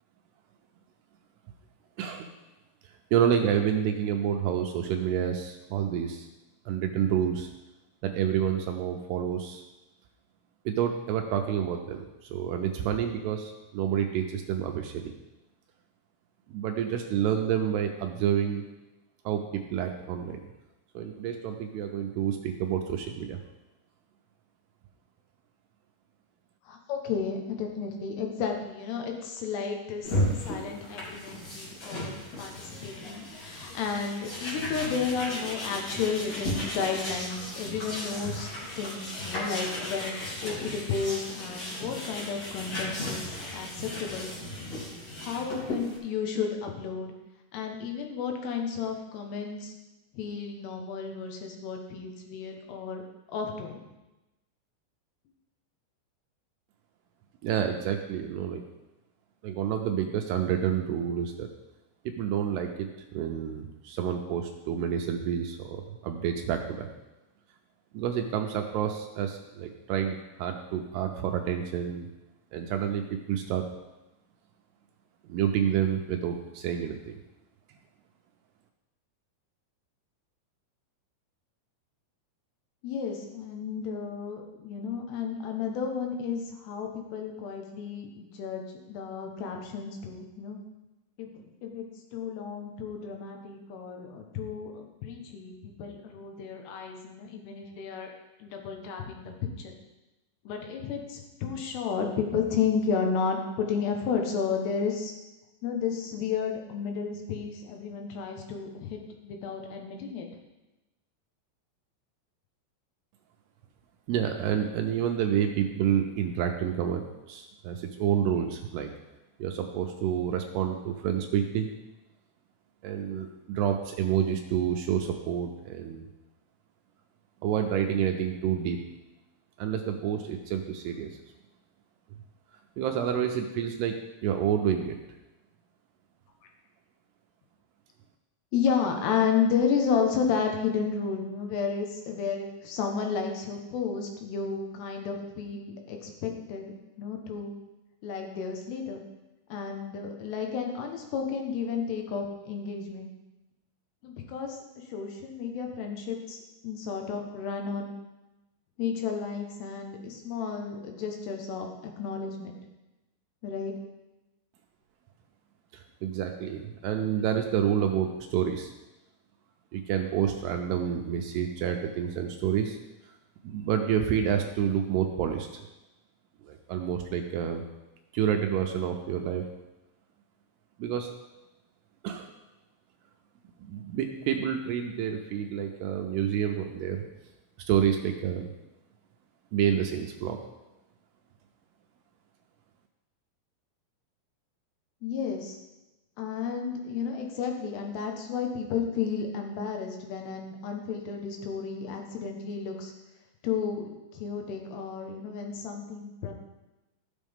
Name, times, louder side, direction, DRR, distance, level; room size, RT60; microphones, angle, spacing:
voice 1, 2.0-2.3 3.1-6.3 6.7-7.5 8.0-9.6 10.7-15.1 16.5-18.7 19.3-20.4 21.0-23.4 57.4-58.6 59.4-61.5 62.1-66.9 67.9-72.1 72.5-73.6 75.3-77.2 114.1-118.9 119.4-121.7 122.8-126.1 127.4-128.8 129.6-131.2 132.8-135.0 165.7-168.7 169.7-172.8 173.4-175.5 176.4-177.6 178.1-179.5 180.8-181.1 182.0-182.3 183.7-187.0 187.7-188.5 189.5-190.4, right 9 dB, 80° right, 4 dB, 2.5 m, -29 dB
voice 2, 26.7-38.5 38.8-44.3 45.2-47.1 47.5-49.7 50.1-53.0 53.3-53.9 82.8-90.6 91.2-91.9 92.1-98.1 98.4-99.7 100.5-105.1 105.6-110.3 138.5-147.5 148.0-149.0 149.5-153.1 154.0-157.9 158.8-162.6 163.4-163.7 195.0-195.6 196.2-202.9 203.4-206.3, left 6 dB, 75° left, 3 dB, 3.1 m, -32 dB
sound 1, 30.0-46.0, left 1 dB, 40° left, 3.5 m, -35 dB
13.5 x 7.4 x 3.6 m, 1.0 s
omnidirectional pair, 5.2 m